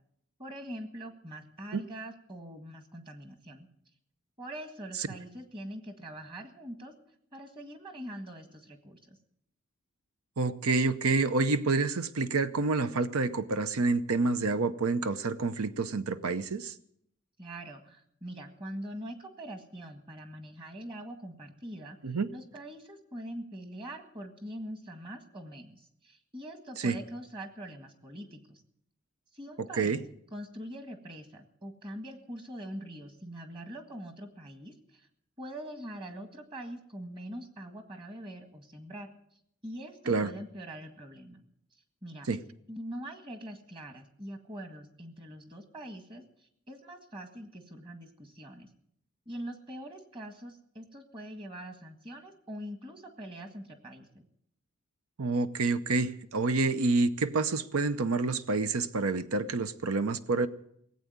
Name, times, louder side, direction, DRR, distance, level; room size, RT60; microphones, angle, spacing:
voice 1, 0.4-3.7 4.4-6.9 7.3-9.2 17.4-22.0 22.3-28.6 29.3-30.1 30.3-35.1 35.4-39.1 39.6-41.4 42.0-42.3 42.7-48.7 49.2-54.3, right 1 dB, 25° right, 7 dB, 1.7 m, -43 dB
voice 2, 10.4-16.7 22.0-22.3 26.8-27.0 29.7-30.0 40.1-40.3 42.3-42.4 55.2-60.5, right 3 dB, 75° right, 13 dB, 0.7 m, -28 dB
18.5 x 8.3 x 9.4 m, 0.72 s
head